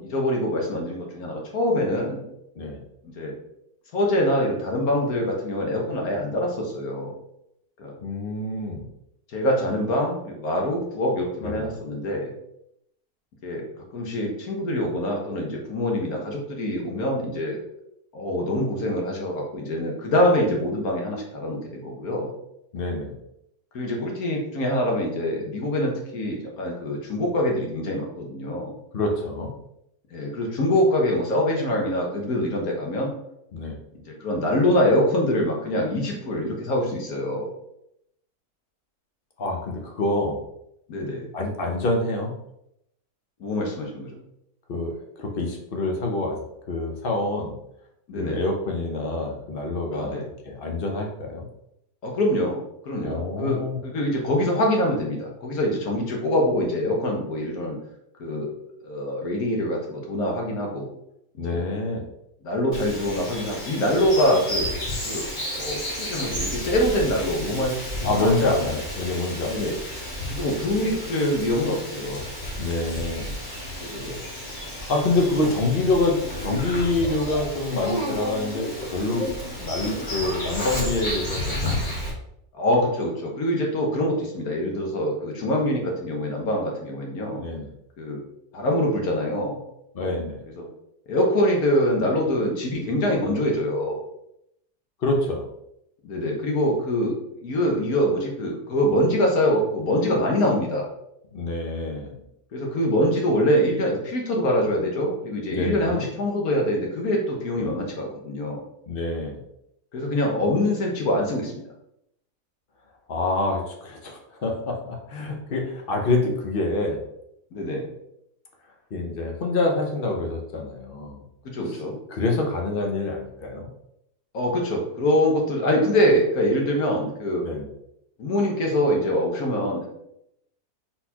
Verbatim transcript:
잊어버리고 말씀 안 드린 것 중에 하나가 처음에는 네. 인제 서재나 이런 다른 방들 같은 경우에는 에어컨을 아예 안 달았었어요. 그러니까 음. 제가 자는 방 그리고 마루, 부엌 이렇게만 해 네. 놨었는데 이게 가끔씩 친구들이 오거나 또는 이제 부모님이나 가족들이 오면 인제 어 너무 고생을 하셔 갖고 이제는 그다음에 이제 모든 방에 하나씩 달아 놓게 된 거고요. 네네. 그리고 이제 꿀팁 중에 하나라면 이제 미국에는 특히 약간 그 중고 가게들이 굉장히 많거든요. 그렇죠. 예. 그래서 중고 가게 뭐 살베이션 아미나 구드윌 이런 데 가면 네. 이제 그런 난로나 에어컨들을 막 그냥 이십 불 이렇게 사 올 수 있어요. 아 근데 그거 네네. 안 안전해요? 뭐 말씀하시는 거죠? 그 그렇게 이십 불을 사고 와서 그 사 온 그 네네. 에어컨이나 그 아 난로가 네. 이렇게 안전할까요? 아 그럼요. 그럼요. 그 어. 그 이제 거기서 확인하면 됩니다. 거기서 이제 전기줄 꼽아 보고 이제 에어컨 뭐 이런 그 어 레디에이터 같은 거 도나 확인하고 이제 네. 난로 잘 들어오나 확인하고 이 난로가 그 그 어 이렇게 쇠로 된 난로 뭐 아 말인지 뭔지 아세요? 알아요. 되게 뭔지 알아요. 네. 그리고 불 붙을 위험은 없어요. 네. 네네. 아 근데 그거 전기료가 전기료가 좀 많이 들어가는데 별로 난 그 난방비에 비해서 어 그쵸, 그쵸. 그리고 이제 또 그런 것도 있습니다. 예를 들어서 그 중앙 유닛 같은 경우에 난방 같은 경우에는요. 네. 그 바람으로 불잖아요. 네네. 그래서 에어컨이든 난로든 집이 굉장히 건조해져요. 그렇죠. 네네. 그리고 그 이거 이거 뭐지 그 그거 먼지가 쌓여 갖고 먼지가 많이 나옵니다. 네. 그래서 그 먼지도 원래 일 년에 필터도 갈아 줘야 되죠. 그리고 이제 일 년에 한 네네. 번씩 청소도 해야 되는데 그게 또 비용이 만만치가 않거든요. 네. 그래서 그냥 없는 셈 치고 안 쓰겠습니다. 아 그렇죠. 그게 아 그래도 그게 네네. 이게 인제 혼자 사신다고 그러셨잖아요. 그쵸, 그쵸. 그래서 가능한 일 아닐까요? 어 그쵸. 그런 것들 아니 근데 그러니까 예를 들면 그 네. 부모님께서 이제 오시면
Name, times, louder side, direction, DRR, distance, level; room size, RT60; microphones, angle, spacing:
voice 1, 0.0-2.2 3.0-3.3 3.9-7.1 7.8-7.9 9.3-12.3 13.4-13.6 13.9-17.6 18.1-22.3 23.7-28.7 30.1-33.1 34.2-37.5 40.9-41.2 43.4-44.1 48.1-48.4 49.9-50.2 52.0-57.8 58.2-58.5 58.8-60.8 61.5-61.6 62.4-64.7 65.0-65.3 65.5-68.5 69.5-69.7 70.3-72.2 73.8-74.2 82.5-87.4 88.0-88.2 88.5-89.6 90.6-90.7 91.1-94.0 96.0-97.1 97.4-100.9 102.5-108.6 109.9-111.6 117.5-117.9 121.4-122.0 124.3-127.4 128.2-129.9, left 1 dB, 65° left, 0 dB, 1.4 m, -24 dB
voice 2, 8.0-8.8 11.4-11.7 22.7-23.2 28.9-29.5 33.5-33.8 39.4-40.4 41.3-42.3 44.7-46.4 46.7-47.5 48.2-51.5 53.0-53.8 61.4-62.0 68.0-69.8 72.6-73.4 74.8-79.3 79.6-82.0 87.4-87.7 89.9-90.4 95.0-95.5 101.3-102.1 105.5-106.1 107.6-107.7 108.9-109.4 113.1-117.0 118.9-121.2 121.7-121.8 122.1-123.7 127.4-127.7, left 2 dB, 50° left, 1 dB, 0.7 m, -26 dB
Bird vocalization bird call bird song, 62.7-82.1, equal, 30° left, 1.3 m, -32 dB
4.1 x 4.0 x 2.8 m, 0.78 s
omnidirectional pair, 1.7 m